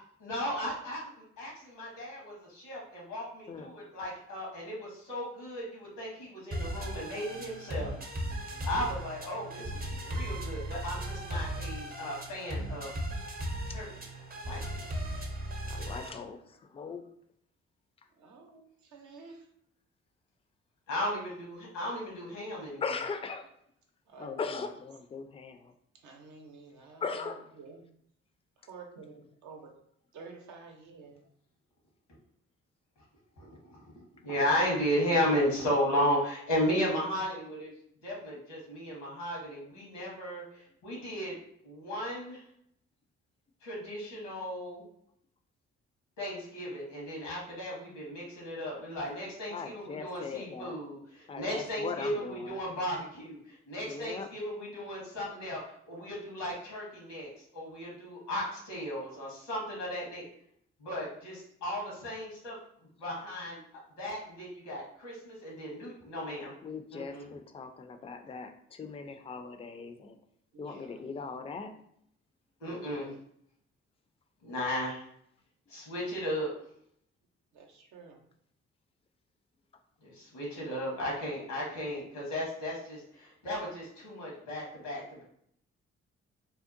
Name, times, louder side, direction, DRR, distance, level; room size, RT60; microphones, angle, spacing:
voice 1, 0.2-7.9 8.7-12.9 13.7-13.9 14.4-14.6 20.9-22.8 33.4-37.7 38.0-40.4 40.8-41.3 41.6-42.4 43.6-44.8 46.2-55.6 55.9-60.2 60.8-62.5 63.0-63.6 64.0-66.5 66.9-67.3 72.6-73.1 74.4-75.0 75.7-76.5 80.0-85.2, equal, 90° left, -3 dB, 1.0 m, -35 dB
sound 1, 6.5-16.1, right 1 dB, 30° right, 0.6 m, -37 dB
voice 2, 15.7-17.1 22.8-23.5 24.2-25.7 27.0-27.4 49.5-50.7 51.3-52.6 53.8-54.3 66.6-70.2 70.6-71.7 72.6-73.2, left 5 dB, 20° left, 6 dB, 0.3 m, -39 dB
voice 3, 18.2-19.5 24.1-24.4 25.9-27.8 28.7-29.7 30.1-31.2 70.5-71.1 77.5-78.2, right 4 dB, 70° right, 2 dB, 0.6 m, -50 dB
2.7 x 2.1 x 2.4 m, 0.68 s
hypercardioid pair, 45°, 30 cm